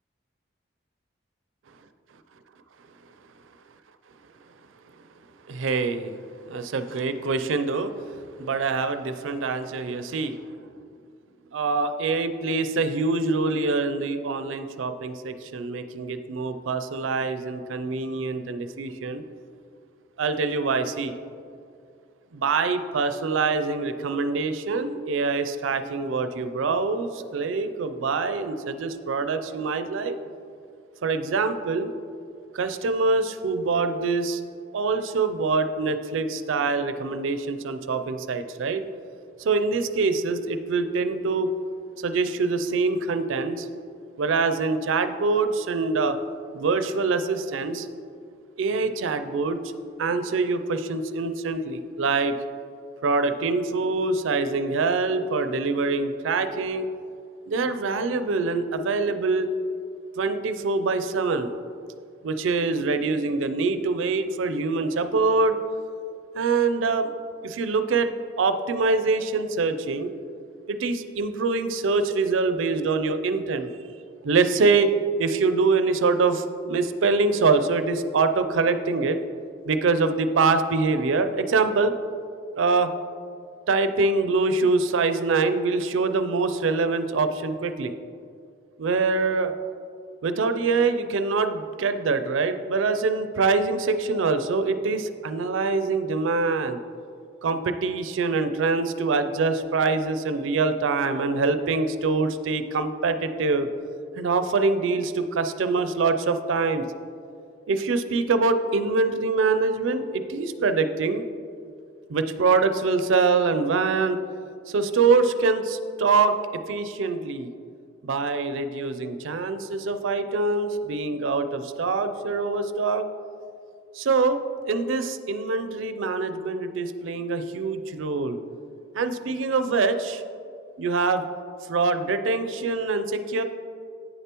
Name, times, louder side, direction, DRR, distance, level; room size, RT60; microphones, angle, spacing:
voice 1, 5.5-6.2 6.5-7.9 8.4-10.4 11.5-19.2 20.2-21.1 22.3-30.2 31.0-31.9 32.5-34.4 34.7-38.8 39.4-41.5 42.0-43.7 44.2-46.2 46.5-47.9 48.6-49.6 50.0-52.4 53.0-56.9 57.5-59.5 60.2-61.5 62.2-65.6 66.3-67.1 67.4-68.1 68.4-70.1 70.7-73.7 74.2-74.9 75.2-79.2 79.6-81.9 82.6-82.9 83.7-87.9 88.8-89.5 90.2-96.8 97.4-103.7 104.2-106.8 107.7-111.2 112.1-114.2 114.7-116.3 116.7-117.5 118.0-123.1 123.9-128.4 128.9-130.2 130.8-131.2 131.7-133.4, right 4 dB, 85° right, 10 dB, 0.4 m, -24 dB
8.9 x 6.7 x 3.0 m, 2.3 s
head